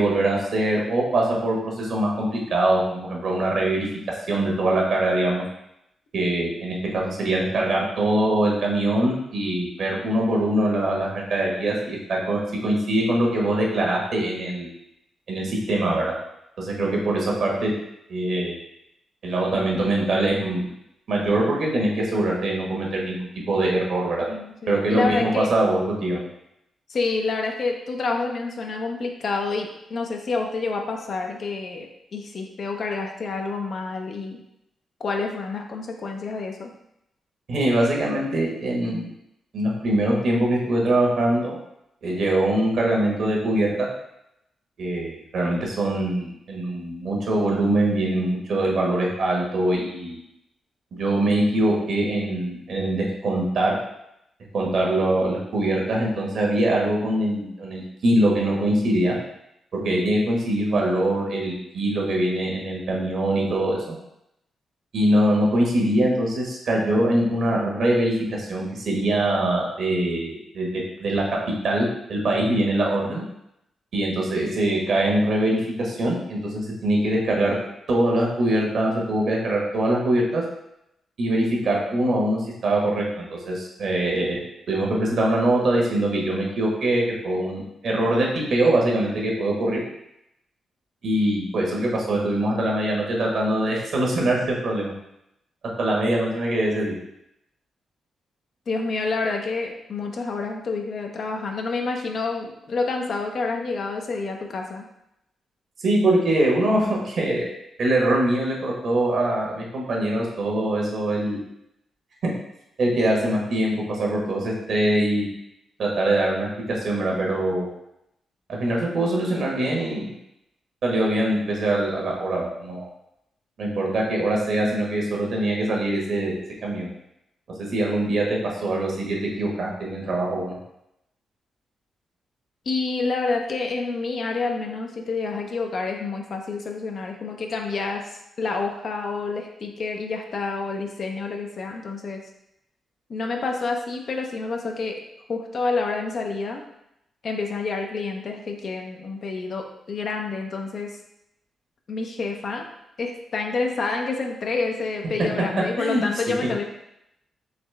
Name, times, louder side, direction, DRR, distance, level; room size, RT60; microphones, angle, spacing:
voice 1, 0.0-3.9 4.3-5.4 6.1-14.7 15.3-16.1 16.6-17.7 18.1-18.6 19.2-20.7 21.1-24.2 24.7-26.2 37.5-39.1 39.5-41.6 42.0-43.9 44.8-50.2 50.9-53.8 54.5-59.1 59.7-63.9 64.9-71.4 71.6-73.2 73.9-77.6 77.9-80.4 81.2-84.4 84.7-89.8 91.0-94.9 95.8-97.0 105.8-107.4 107.8-111.4 112.2-112.3 112.8-115.3 115.8-116.5 116.8-117.7 118.6-120.1 120.8-122.9 123.6-126.9 127.6-130.6 155.8-156.0, right 1 dB, 70° right, -2 dB, 1.2 m, -23 dB
voice 2, 24.3-25.5 26.9-34.4 35.0-36.7 98.7-104.9 132.7-142.2 143.1-145.0 145.3-146.6 147.2-151.0 151.9-152.7 153.0-156.6, left 3 dB, 60° left, 2 dB, 0.6 m, -28 dB
4.0 x 3.0 x 3.3 m, 0.82 s
supercardioid pair, 55°, 0 cm